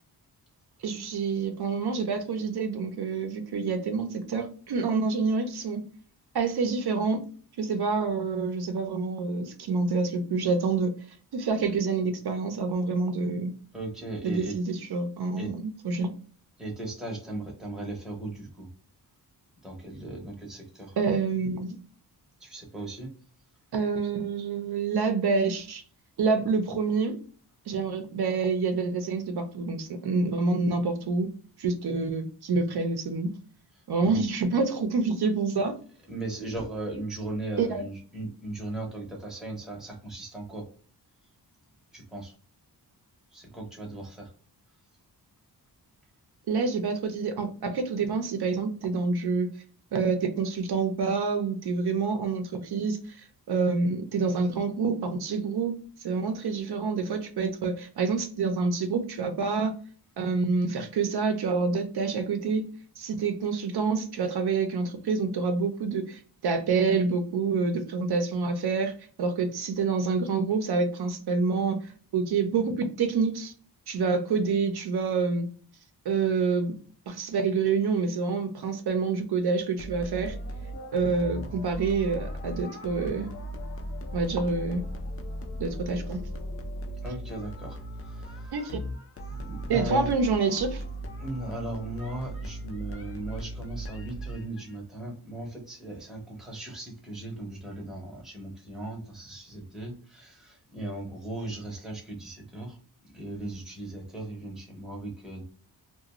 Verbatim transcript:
J'ai Pour le moment, j'ai pas trop d'idées, donc heu, vu qu'il y a tellement de secteurs en ingénierie qui sont assez différents, je sais pas, heu, je sais pas vraiment, heu, ce qui m'intéresse le plus. J'attends de de faire quelques années d'expérience avant vraiment de OK de et et décider sur et un projet. et tes stages, t'aimerais t'aimerais les faire où du coup? Dans quel, heu, dans quel secteur? Hem, Tu sais pas aussi? heu, là, beh, ch là, le premier, j'aimerais beh, il y a de la data science de partout, donc c'est n vraiment n'importe où, juste, heu, qu'ils me prennent et c'est bon. Vraiment, je suis pas trop compliquée pour ça. Mais c'est genre euh, une journée, Et euh, une, une- une journée en tant que data science, ça, ça consiste en quoi, tu penses? C'est quoi que tu vas devoir faire? là, j'ai pas trop d'idées. En Après, tout dépend si, par exemple, tu es dans le jeu, heu, tu es consultant ou pas, ou tu es vraiment en entreprise, hem, tu es dans un grand groupe, un petit groupe, c'est vraiment très différent. Des fois, tu peux être, heu, par exemple, si tu es dans un petit groupe, tu vas pas, hem, faire que ça, tu vas avoir d'autres tâches à côté. Si tu es consultant, si tu vas travailler avec une entreprise, donc tu auras beaucoup de d'appels, beaucoup, heu, de présentations à faire. Alors que si tu es dans un grand groupe, ça va être principalement, OK, beaucoup plus technique. Tu vas coder, tu vas, hem Heu, participer à quelques réunions, mais c'est vraiment principalement du codage que tu vas faire, heu, comparé, heu, à d'autres, heu, on va dire, heu, d'autres tâches, quoi. Ok, d'accord. OK. Et toi, un peu Euh, une journée type? alors moi, je me, moi, je commence à huit heures trente du matin. Moi, en fait, c'est c'est un contrat sur site que j'ai, donc je dois aller dans, chez mon client, dans sa société. Et en gros, je reste là jusqu'à dix-sept heures. Et les utilisateurs, ils viennent chez moi avec euh,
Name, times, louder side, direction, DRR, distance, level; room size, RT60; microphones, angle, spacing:
voice 1, 0.8-5.8 6.3-7.3 7.6-10.9 11.3-13.5 14.2-16.1 21.0-21.8 23.7-25.8 26.2-27.2 27.7-31.3 31.6-33.3 33.9-35.7 37.6-37.8 46.5-49.5 49.9-59.7 60.2-62.7 63.0-68.9 69.2-71.8 72.1-73.5 73.9-75.5 76.0-76.8 77.1-80.4 80.9-83.3 84.1-84.8 85.6-86.2 88.5-88.8 89.7-90.8, right 4 dB, 70° right, 6 dB, 0.6 m, -27 dB
voice 2, 13.7-14.6 15.4-15.5 16.6-18.7 19.6-21.0 22.4-23.1 34.0-34.2 36.1-40.7 41.9-42.4 43.3-44.3 87.0-88.7 89.3-90.1 91.2-102.8 103.0-105.4, right 1 dB, ahead, -2 dB, 0.7 m, -37 dB
sound 1, 79.8-94.7, equal, 35° left, 0.4 m, -37 dB
2.5 x 2.2 x 2.9 m, 0.43 s
wide cardioid pair, 145°, 41 cm